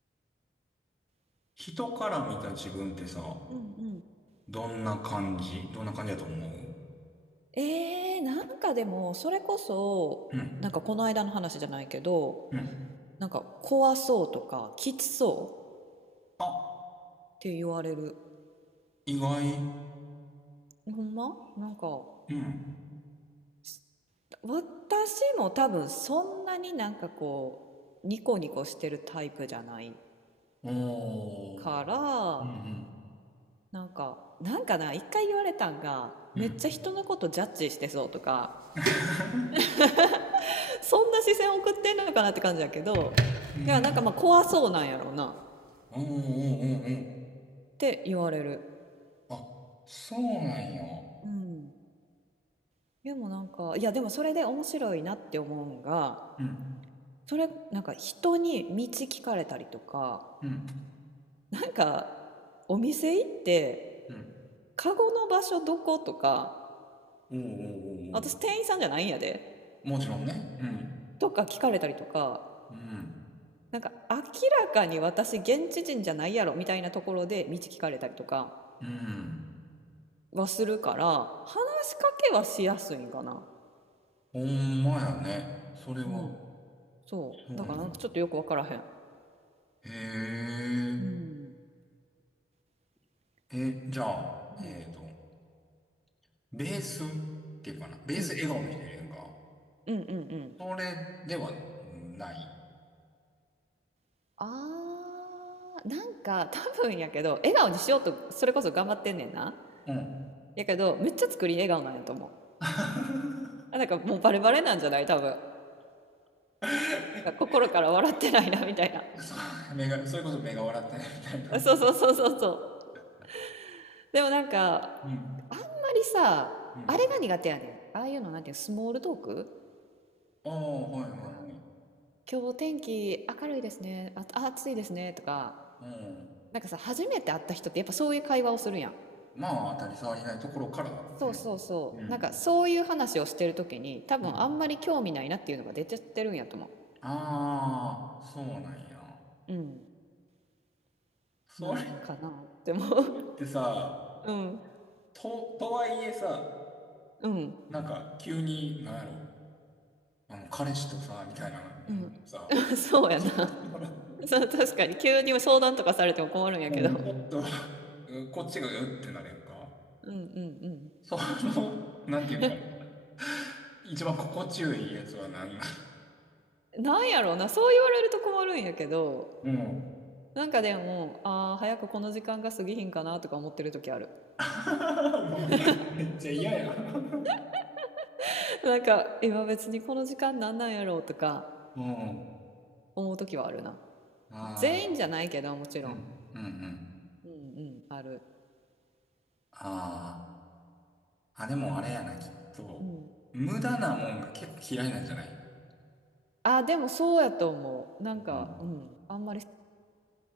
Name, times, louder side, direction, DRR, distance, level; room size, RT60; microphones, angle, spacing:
voice 1, 1.6-3.4 4.5-6.7 10.3-10.5 12.5-12.7 16.4-16.6 19.1-19.7 22.3-22.6 30.6-31.8 32.4-32.9 36.3-36.5 38.7-39.5 43.2-43.9 45.9-47.1 49.3-49.4 49.9-51.0 56.4-56.6 60.4-60.6 64.1-64.3 67.3-68.2 69.8-70.9 72.7-73.1 78.8-79.4 84.3-85.5 85.8-86.3 87.3-88.0 89.8-91.0 93.5-94.3 94.6-95.2 96.5-97.2 97.6-99.3 100.6-102.5 109.9-110.1 112.6-113.6 116.6-117.6 119.1-121.6 125.0-125.3 126.7-126.9 130.4-131.6 135.8-136.3 139.3-141.4 141.9-142.2 144.3-144.4 147.0-149.2 151.5-151.9 153.0-153.1 153.4-153.9 155.1-156.5 157.7-159.3 160.3-162.0 162.3-162.5 163.3-164.2 166.7-167.7 168.1-169.7 171.0-171.8 172.1-172.6 173.2-175.8 179.4-179.8 184.4-187.3 191.8-192.2 194.3-194.8 195.8-196.8 199.5-200.2 201.4-202.3 202.5-202.8 203.3-205.4 208.3-208.5, equal, ahead, 1 dB, 2.5 m, -34 dB
voice 2, 3.5-4.0 7.6-10.2 10.6-12.3 13.2-15.5 17.4-18.1 20.9-22.0 23.6-23.8 24.4-24.6 24.9-26.9 27.2-27.5 28.0-29.9 31.6-32.4 33.7-34.1 34.4-36.1 36.4-38.5 39.5-43.1 43.7-45.4 47.8-48.6 51.2-51.7 53.0-56.2 57.3-60.2 61.5-62.0 62.7-63.8 64.8-66.5 68.1-69.4 71.2-72.4 73.7-78.5 80.3-83.4 86.0-86.3 87.1-88.8 91.0-91.5 94.6-94.8 98.2-98.3 99.9-100.5 104.4-109.5 110.6-112.3 113.7-115.4 117.5-119.0 121.5-122.6 123.3-124.9 125.5-126.5 126.9-129.5 132.3-135.5 136.5-138.9 141.2-146.7 149.5-149.8 151.6-151.9 152.2-153.1 154.2-154.6 157.2-157.5 161.9-162.1 162.5-163.5 164.2-166.9 170.0-170.9 172.4-172.5 176.7-179.3 180.4-184.1 185.5-185.8 187.2-191.4 193.0-193.8 194.6-196.0 197.2-198.2 202.8-203.1 206.4-209.4, right 3 dB, 35° right, 13 dB, 0.8 m, -29 dB
sound 1, 37.9-45.9, right 2 dB, 55° right, 1.4 m, -37 dB
29.5 x 28.5 x 6.4 m, 2.4 s
head